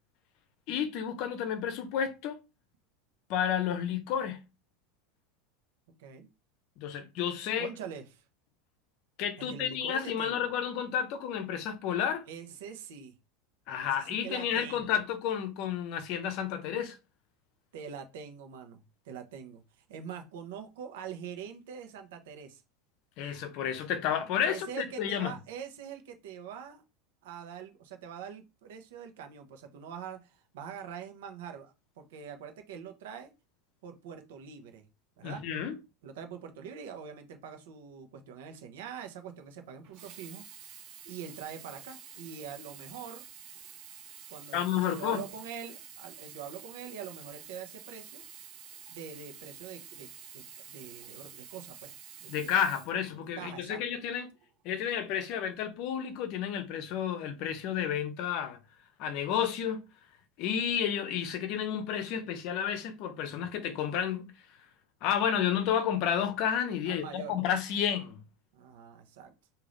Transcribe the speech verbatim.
Y estoy buscando también presupuesto para los licores. Ok. Entonces, yo sé Cónchale, que tú en el licor tenías, si yo mal no tengo. recuerdo, un contacto con Empresas Polar. Ese sí. Ese Ajá, sí y te la tenías el tengo. contacto con, con Hacienda Santa Teresa. Te la tengo, mano. Te la tengo. Es más, conozco al gerente de Santa Teresa. Eso, por eso te estaba, por eso Ese es te el que estoy te va, llamando. ese es el que te va a dar, o sea, te va a dar el precio del camión. Pues, o sea, tú no vas a, vas a agarrar ese manjar, porque acuérdate que él lo trae por Puerto Libre, ¿verdad? Ujú. Lo trae por Puerto Libre y obviamente él paga su cuestión en el señal, esa cuestión que se paga en punto fijo, y él trae para acá. Y a lo mejor, cuando A lo mejor yo hablo vos. con él, a- eh, yo hablo con él y a lo mejor él te da ese precio de, de precio de, de, de, de, de cosa, pues, de, De de caja, por eso, porque caja, yo sé que ellos exacto. tienen, ellos tienen el precio de venta al público, tienen el precio, el precio de venta a, a negocio, y ellos, y sé que tienen un precio especial a veces por personas que te compran. Ah, bueno, yo no te voy a comprar dos cajas ni diez, Al yo te voy a mayor. comprar cien. Ah, exacto.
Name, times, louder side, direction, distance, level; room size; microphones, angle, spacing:
voice 1, 0.7-2.4 3.3-4.4 6.8-7.7 9.2-12.2 13.7-17.0 23.2-25.3 35.2-35.7 44.5-45.2 52.3-54.3 54.6-58.6 59.0-59.8 60.4-64.3 65.0-68.2, left 8 dB, 45° left, 0.7 m, -31 dB
voice 2, 7.6-8.0 9.4-10.5 12.3-13.1 14.0-15.0 17.7-22.6 24.5-26.8 27.2-33.3 33.8-34.8 35.2-35.4 36.0-40.5 41.0-43.2 44.3-48.2 48.9-50.1 50.3-51.9 52.2-52.5 53.4-53.8 66.9-67.4 68.5-69.3, right 7 dB, 80° right, 1.0 m, -44 dB
Sink (filling or washing), 39.8-53.6 54.4-54.5, right 9 dB, 45° right, 1.2 m, -49 dB
3.2 x 2.8 x 3.9 m
supercardioid pair, 170°, 0 cm